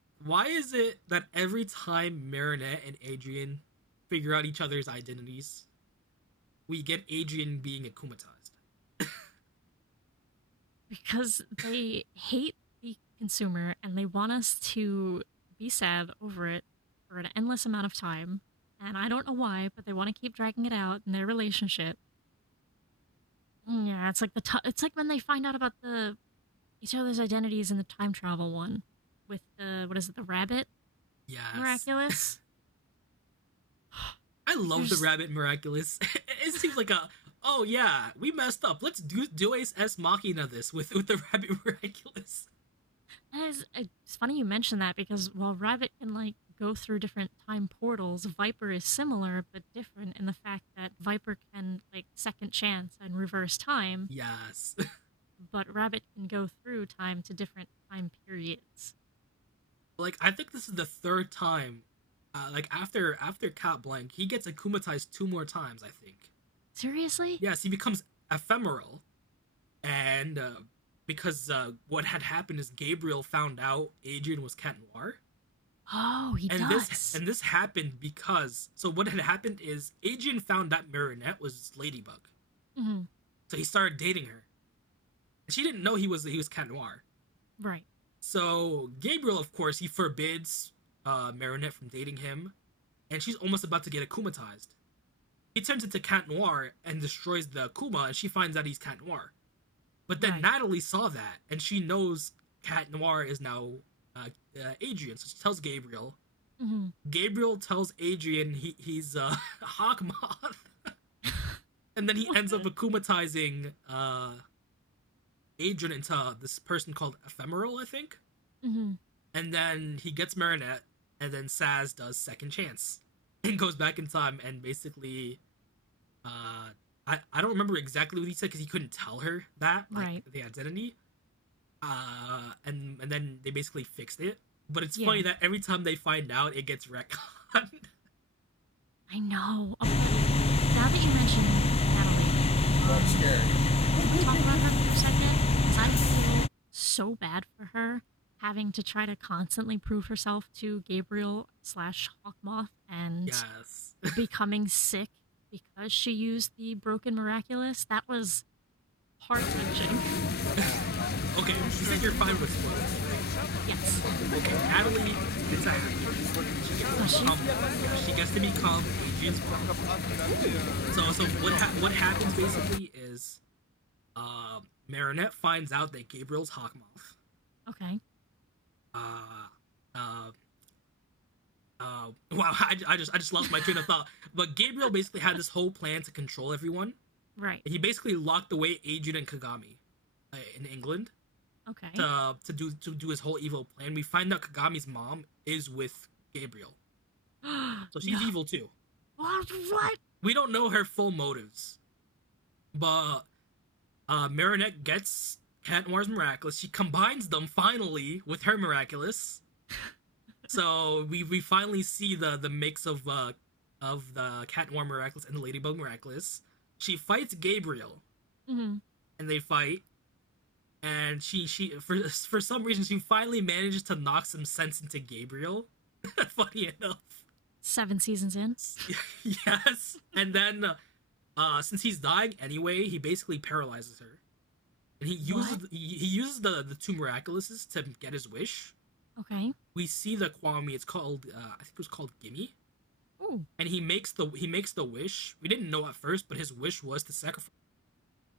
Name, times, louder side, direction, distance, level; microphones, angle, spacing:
voice 1, 0.2-3.6 4.1-5.6 6.7-8.3 9.0-9.3 11.6-11.8 31.3-31.6 32.1-32.3 34.5-42.4 54.1-55.0 60.0-61.8 62.3-66.1 67.4-68.0 68.3-69.0 69.8-70.7 71.1-75.2 76.5-82.2 83.5-84.4 85.5-87.0 88.2-90.7 91.0-92.5 93.1-94.6 95.5-99.3 100.1-102.3 102.6-103.8 104.1-106.1 107.0-110.9 112.0-114.4 115.6-118.1 119.3-120.8 121.2-123.0 123.4-125.4 126.2-126.7 127.1-130.1 130.3-130.9 131.8-134.4 134.7-137.9 145.7-146.0 153.3-153.6 154.0-154.2 160.6-160.9 161.3-163.2 164.3-167.5 167.8-169.7 171.0-173.4 174.2-177.1 178.9-179.5 179.9-180.3 181.8-186.9 187.6-189.8 190.3-191.1 192.0-195.9 196.3-196.7 197.9-198.7 200.2-201.8 202.7-203.2 204.1-205.3 205.6-209.4 210.5-213.3 213.8-216.4 216.8-218.0 219.2-219.8 220.8-225.7 226.0-227.0 228.9-230.8 231.4-234.2 235.0-238.7 239.8-242.5 243.6-247.5, right 4 dB, 60° right, 6.6 m, -32 dB
voice 2, 10.9-12.5 12.8-12.9 13.2-15.2 15.6-16.6 17.1-18.4 18.8-21.9 23.7-26.2 26.8-28.8 29.3-30.6 31.5-32.3 33.9-34.1 34.8-35.0 36.5-36.8 43.1-46.3 46.6-54.1 55.4-57.6 57.9-58.9 66.8-67.4 75.9-76.9 82.8-83.1 87.6-87.8 100.2-100.4 106.6-106.9 111.2-111.6 112.2-112.6 118.6-119.0 129.9-130.2 135.0-135.2 139.1-140.1 140.7-142.4 142.8-143.2 144.0-145.3 145.7-146.5 146.7-148.0 148.4-153.4 154.1-155.1 155.8-158.4 159.2-160.2 163.7-164.0 167.0-167.3 170.2-170.6 177.7-178.0 183.4-183.9 184.8-184.9 185.3-185.4 187.4-187.6 191.7-192.0 197.4-198.3 199.2-200.0 209.7-209.9 218.5-218.8 227.6-228.9 235.2-235.6 239.3-239.5 243.2-243.5, right 3 dB, 85° right, 7.0 m, -32 dB
sound 1, 139.8-146.5, left 2 dB, 30° left, 1.4 m, -25 dB
sound 2, 159.3-172.8, left 4 dB, 50° left, 1.2 m, -31 dB
head